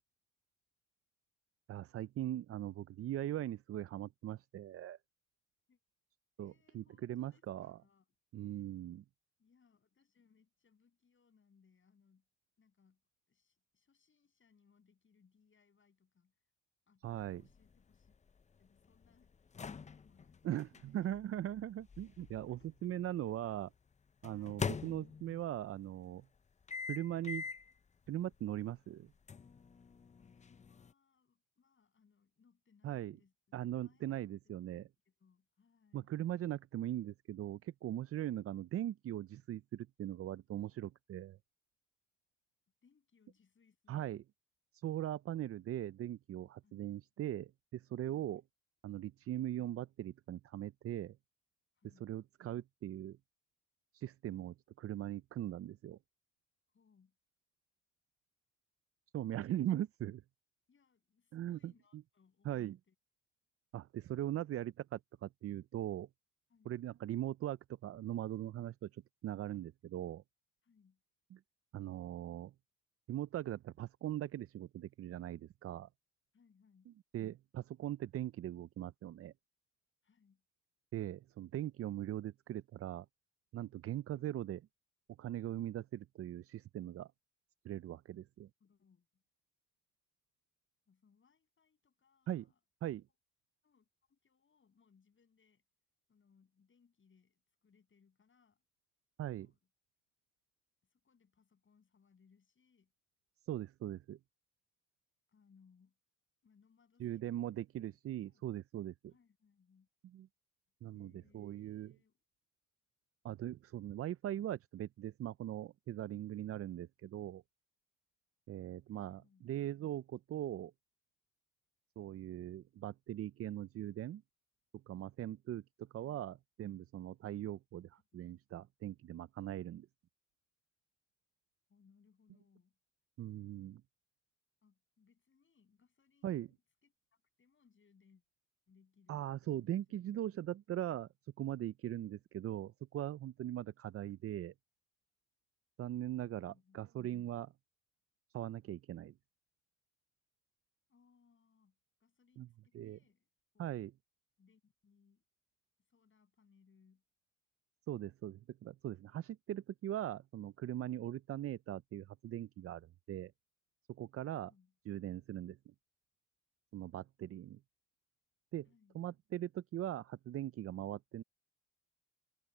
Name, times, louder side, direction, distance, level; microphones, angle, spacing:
voice 1, 1.7-5.0 6.4-7.8 8.3-9.0 17.0-17.4 20.4-23.7 24.2-26.3 26.9-27.4 28.1-29.1 32.8-33.2 33.5-34.9 35.9-41.4 43.9-44.2 44.7-48.4 48.8-51.2 52.0-53.2 53.9-56.0 59.1-60.2 61.3-62.0 62.4-62.8 63.7-66.1 66.7-70.2 71.3-71.4 71.7-72.5 73.1-75.9 77.1-79.3 80.9-83.1 83.5-84.6 85.2-87.1 87.6-88.5 92.3-92.4 92.8-93.0 99.2-99.5 103.5-104.2 107.0-109.1 110.1-110.3 110.8-112.0 113.2-117.4 118.5-120.7 122.0-124.2 124.9-129.9 133.2-133.8 136.2-136.5 139.1-144.5 145.8-147.5 148.3-149.1 152.4-152.5 152.7-153.0 153.6-153.9 157.9-163.3 163.9-164.5 164.9-165.7 166.7-167.6 168.5-168.7 168.9-171.2, right 12 dB, 50° right, 0.5 m, -40 dB
voice 2, 6.4-8.1 9.4-12.3 12.6-13.0 13.3-16.3 16.9-18.2 18.6-21.2 22.2-23.3 24.3-24.8 30.2-33.3 33.6-36.1 42.8-44.1 46.6-46.8 48.0-48.3 51.8-52.1 56.7-57.2 60.7-62.9 66.5-66.8 70.6-71.0 76.3-76.9 80.0-80.4 84.2-84.4 88.6-89.2 90.9-92.6 93.6-95.6 96.1-98.6 99.3-99.6 100.9-102.9 105.3-106.0 106.4-107.4 107.9-108.4 109.1-109.9 110.9-112.2 118.9-119.5 126.0-126.3 128.1-128.3 131.7-132.8 134.6-138.2 138.7-139.8 140.0-140.5 146.4-146.9 150.9-153.3 153.5-153.8 154.4-155.2 155.9-157.0 164.4-164.7 168.6-169.2, left 6 dB, 40° left, 7.9 m, -71 dB
sound 1, 17.0-23.2 24.2-25.6 26.7-27.7 28.2-28.4 29.3-30.9, left 5 dB, 25° left, 0.5 m, -44 dB
cardioid pair, 90°, 30 cm